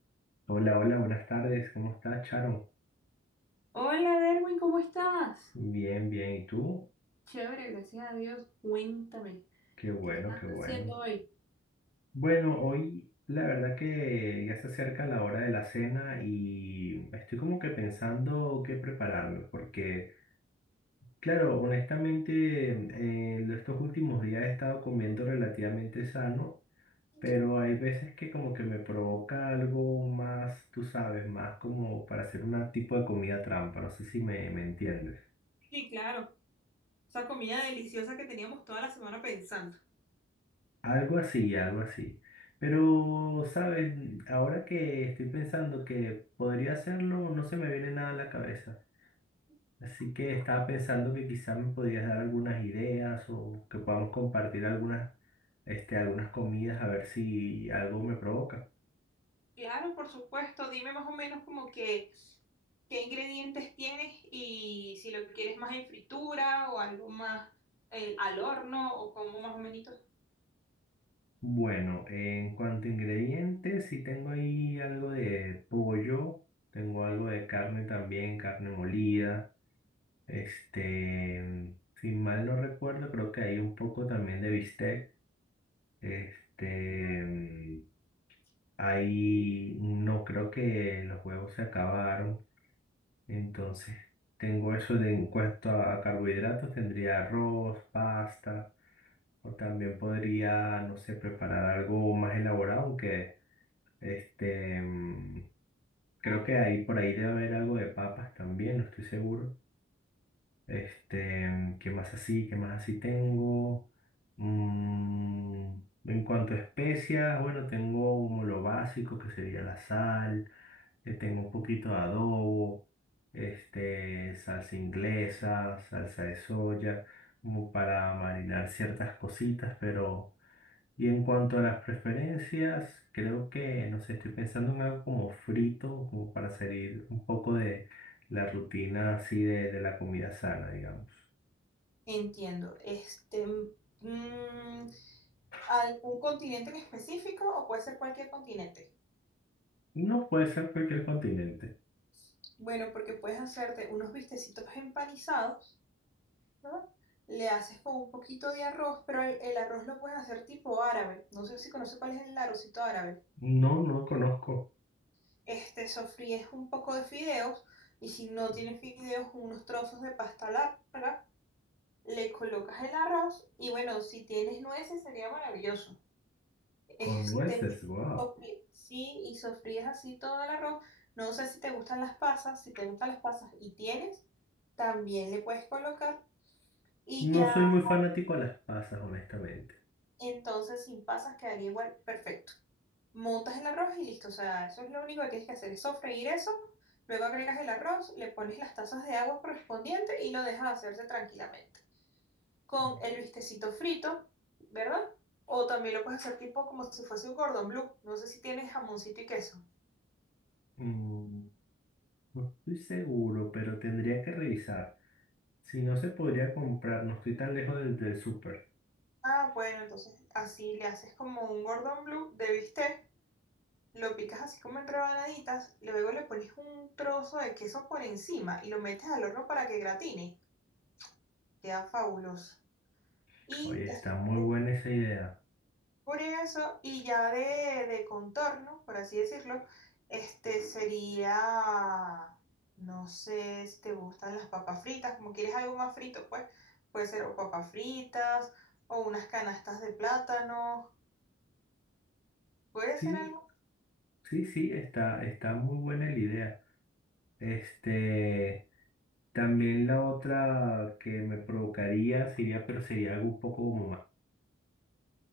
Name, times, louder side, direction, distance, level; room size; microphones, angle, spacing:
voice 1, 0.5-2.6 5.6-6.8 9.8-10.9 12.1-20.2 21.2-26.5 27.2-35.2 40.8-48.7 49.8-55.1 55.7-58.6 71.4-76.4 76.7-79.4 80.3-85.0 86.0-87.8 88.8-92.4 93.3-94.0 94.4-98.6 99.4-103.3 104.0-105.4 106.2-109.5 110.7-113.8 114.4-122.8 123.3-130.2 130.6-141.0 145.5-145.6 150.0-151.7 163.4-164.6 177.0-178.2 187.2-189.6 210.8-211.5 212.3-214.9 215.7-218.6 233.6-235.3 253.0-253.3 254.2-256.5 257.4-258.6 259.3-264.0, left 1 dB, 45° left, 1.8 m, -33 dB
voice 2, 3.7-5.5 7.3-9.4 10.1-11.2 27.1-27.2 35.7-36.3 37.1-39.7 59.6-62.3 62.9-67.5 67.9-70.0 142.1-143.7 144.0-145.2 145.6-148.8 152.6-155.7 156.6-156.8 157.3-163.1 165.5-171.2 172.0-175.9 177.0-177.6 178.2-184.2 184.8-186.2 187.1-188.0 190.2-192.4 193.1-196.6 197.1-201.6 202.7-204.2 204.7-205.1 205.5-209.6 219.2-223.0 223.9-230.3 231.6-232.5 233.5-234.0 234.4-234.5 236.1-242.3 242.8-248.6 248.9-250.9 252.7-253.4, right 1 dB, 15° left, 5.0 m, -36 dB
15.0 x 6.7 x 2.7 m
head